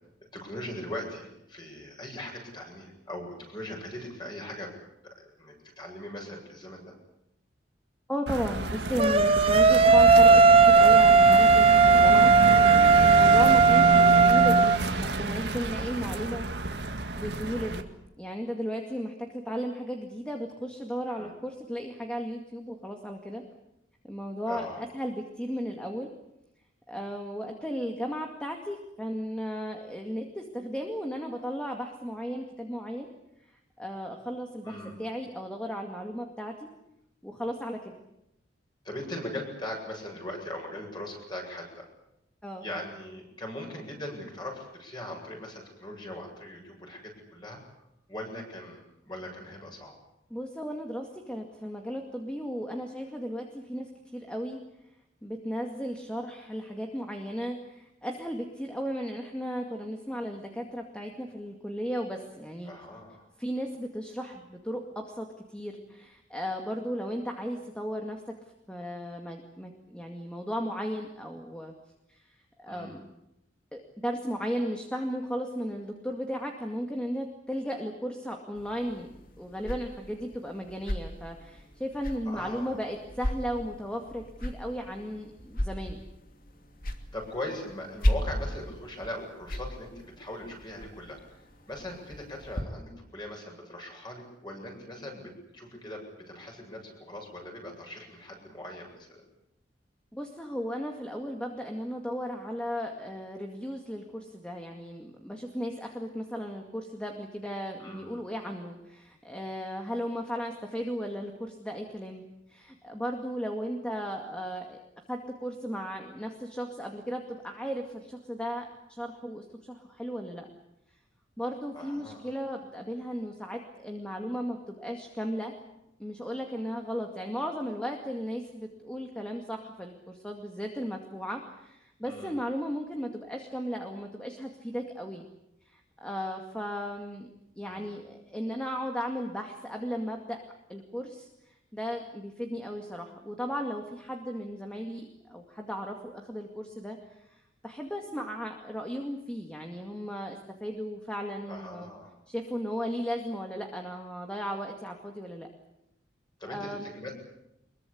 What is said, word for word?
التكنولوجيا دلوقتي في أي حاجة بتتعلّميها أو التكنولوجيا فادتِك في أي حاجة ب ب إنِّك تتعلّمي مثلًا في الزمن ده؟ آه طبعًا، بُص يعني التكنولوجيا طبعًا فرقت كتير أوي عن زمان كنت في الجامعة، الموضوع ما كانش بالسهولة دي، ما كناش بنلاقي المعلومة بالسهولة دي، يعني أنت دلوقتي محتاج تتعلم حاجة جديدة بتخش تدوّر على إمم. الكورس تلاقي حاجة على اليوتيوب وخلاص على كده، الموضوع آه. أسهل بكتير من الأول. آآ وقت الجامعة بتاعتي كان آه، النت استخدامه إن أنا باطلّع بحث معيّن، كتاب معيّن، آآ أخلّص البحث إمم. بتاعي أو أدوّر على المعلومة بتاعتي وخلاص على كده. طَب أنتِ المجال بتاعِك مثلًا دلوقتي أو مجال الدراسة بتاعِك حتى، آه. يعني كان ممكن جدًا إنِّك تعرفي تدرسيها عن طريق مثلًا التكنولوجيا وعن طريق اليوتيوب والحاجات دي كلّها والّا كان والّا كان هيبقى صعب؟ بُص، هو أنا دراستي كانت في المجال الطبي، وأنا شايفة دلوقتي في ناس كتير أوي بتنزّل شرح لحاجات معيّنة أسهل بكتير أوي من إن إحنا كنا بنسمع للدكاترة بتاعتنا في الكلية وبس، يعني أها. في ناس بتشرح بطرق أبسط كتير. آآ برضه لو أنت عايز تطوّر نفسك في مج مج يعني موضوع معيّن أو آمم إمم. درس معيّن مش فاهمه خالص من الدكتور بتاعك، كان ممكن إن أنت تلجأ لكورس أونلاين، وغالبًا الحاجات دي بتبقى مجانية، فشايفة إن المعلومة آه. بقت سهلة ومتوفرة كتير أوي عن زمان. طب كويس الم المواقع مثلًا اللي بتخشي عليها أو الكورسات اللي أنتِ بتحاولي تشوفيها دي كلّها، مثلًا في دكاترة عندِك في الكلية مثلًا بترشحها لِك والّا أنتِ مثلًا بتشوفي كده بتبحثي بنفسِك وخلاص والّا بيبقى ترشيح من حد معيّن مثلًا؟ بُص، هو أنا في الأول بابدأ إن أنا أدوّر على آآ reviews للكورس ده، يعني باشوف ناس أخدت مثلًا الكورس ده قبل كده إمم. بيقولوا إيه عنه، آآ هل هم فعلًا استفادوا والّا الكورس ده أي كلام؟ برضه لو أنت آآ أخدت كورس مع نفس الشخص قبل كده، بتبقى عارف الشخص ده شرحه وأسلوب شرحه حلو والّا لأ. برضه في أها. مشكلة بتقابلها إنه ساعات المعلومة ما بتبقاش كاملة، مش هاقول لك إنها غلط، يعني معظم الوقت الناس بتقول كلام صح في الكورسات بالذات المدفوعة، بس إمم. المعلومة ممكن ما تبقاش كاملة أو ما تبقاش هتفيدك أوي. آآ فآمم يعني إن أنا أقعد أعمل بحث قبل أمّا أبدأ الكورس، ده بيفيدني أوي صراحة. وطبعًا لو في حد من زمايلي أو حد أعرفه أخد الكورس ده، باحب أسمع رأيهم فيه، يعني هم استفادوا فعلًا أها. وشافوا إن هو ليه لازمة والّا لأ، أنا هاضيّع وقتي على الفاضي والّا لأ. طب أنتِ آمم تفتكري مث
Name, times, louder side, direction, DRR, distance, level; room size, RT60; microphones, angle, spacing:
voice 1, 0.3-4.7 5.0-6.9 14.0-14.2 21.1-21.3 24.5-24.8 34.6-34.9 38.8-41.9 42.6-47.6 48.1-49.9 62.7-63.3 72.7-73.0 82.2-82.8 87.1-91.2 91.7-99.2 107.8-108.2 121.7-122.3 132.0-132.3 137.6-138.0 151.5-152.1 156.4-157.1, left 1 dB, 25° left, 1 dB, 7.8 m, -40 dB
voice 2, 8.1-16.5 17.2-17.9 18.2-23.4 24.1-26.1 26.9-33.1 33.4-33.5 33.8-36.7 37.2-37.9 42.4-42.6 50.3-54.6 55.2-62.7 63.4-68.2 68.7-71.7 72.1-73.0 73.7-79.1 79.4-86.0 100.1-112.2 112.5-114.8 115.1-120.5 121.4-125.5 126.0-135.2 135.7-137.3 137.6-140.4 140.7-151.9 152.3-155.5 156.5-156.9, equal, 5° left, 2 dB, 2.2 m, -35 dB
sound 1, 8.3-17.8, right 2 dB, 65° right, 2.0 m, -30 dB
sound 2, 9.0-14.8, right 4 dB, 30° right, 1.1 m, -17 dB
Swipes noisy, 78.6-92.6, equal, 50° left, 2.7 m, -36 dB
24.5 x 22.5 x 8.6 m, 0.83 s
head